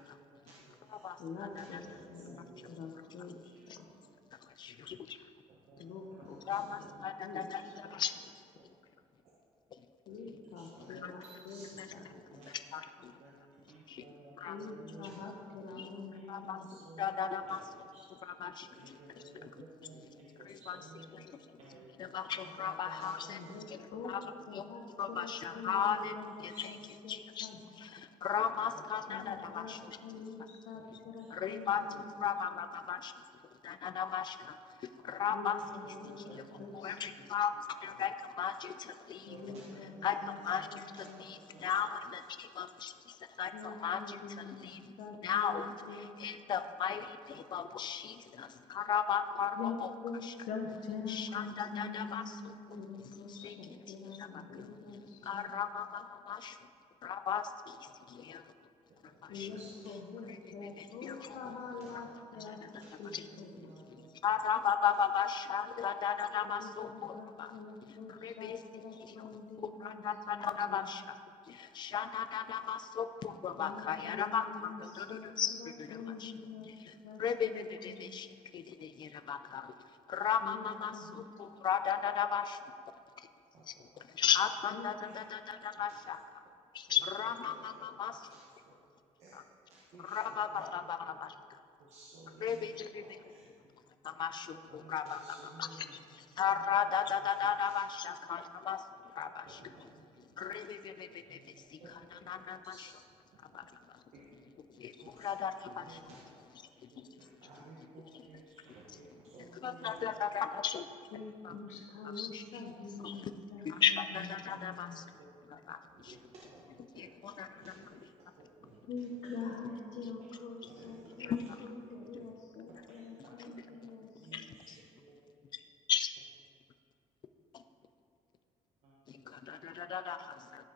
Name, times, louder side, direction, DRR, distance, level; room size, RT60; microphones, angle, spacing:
voice 1, 0.0-2.8 4.0-4.2 5.5-5.8 6.2-6.9 8.1-8.2 9.2-9.3 10.7-10.9 11.5-12.5 13.2-13.3 13.7-15.3 16.6-17.0 17.4-18.0 18.7-21.3 21.6-21.9 22.4-23.7 24.2-24.3 24.7-24.8 26.4-26.6 28.3-28.9 29.1-29.6 30.7-30.8 31.2-31.8 35.6-36.9 37.5-37.6 37.9-38.0 39.3-40.7 41.0-41.7 47.3-47.4 59.3-59.8 61.4-64.1 83.5-84.3 85.0-85.2 85.8-85.9 86.9-87.0 87.2-87.7 88.1-88.7 89.2-89.4 89.9-91.3 91.8-93.5 94.5-96.0 96.3-97.2 99.2-100.0 101.1-101.5 101.8-102.9 103.5-103.7 104.1-104.3 105.0-105.3 105.7-106.4 106.9-110.0 113.7-113.8 114.4-115.3 115.8-118.1 118.4-118.8 119.7-119.8 120.6-121.5 122.2-122.3 122.7-123.0 124.2-125.2 128.8-128.9, right 2 dB, 60° right, -5 dB, 1.2 m, -56 dB
voice 2, 1.2-3.3 3.7-3.8 5.8-8.0 10.1-12.0 14.5-16.7 17.0-17.2 23.3-24.2 24.5-26.3 26.6-27.8 29.1-29.8 30.0-32.3 35.3-37.0 39.3-41.2 43.5-46.1 49.5-55.5 59.3-62.6 63.0-63.5 66.4-70.0 70.3-70.9 73.6-76.7 77.0-78.1 80.4-81.2 84.7-85.1 111.1-115.0 118.9-124.5, left 4 dB, 85° left, 1 dB, 0.8 m, -46 dB
voice 3, 4.6-5.2 6.5-7.6 7.9-8.1 10.9-11.1 11.8-11.9 12.7-13.1 13.9-14.0 14.4-14.6 15.8-15.9 16.3-16.6 17.0-17.6 18.2-19.0 19.4-19.5 20.5-20.8 21.2-21.3 22.0-23.4 24.0-24.2 24.5-24.6 25.0-26.1 26.4-26.7 27.1-27.5 27.8-30.0 31.3-31.8 32.2-33.1 33.6-35.6 36.3-36.4 36.7-37.5 37.8-39.4 40.0-40.7 41.0-44.2 44.6-44.8 45.2-45.7 46.2-49.9 51.1-52.2 53.4-53.5 54.2-54.7 55.2-56.6 57.0-58.4 59.2-59.5 60.8-61.4 63.1-63.2 63.9-67.5 68.2-68.6 69.6-71.2 71.5-76.3 77.2-78.3 78.5-79.7 80.1-82.6 83.7-83.8 84.1-86.2 86.7-88.3 89.3-89.4 90.0-91.3 92.4-93.0 94.0-95.2 95.6-95.9 96.1-98.8 99.2-99.6 100.4-101.4 101.7-102.9 103.5-103.6 104.8-106.0 107.0-107.1 109.6-110.9 112.2-112.4 113.0-113.3 113.7-115.0 115.5-115.8 116.0-116.1 117.0-117.7 121.2-121.4 124.3-124.8 125.9-126.1 127.5-127.6 129.1-130.6, left 8 dB, 40° left, 10 dB, 0.4 m, -36 dB
13.5 x 5.2 x 3.8 m, 2.3 s
cardioid pair, 170°, 12 cm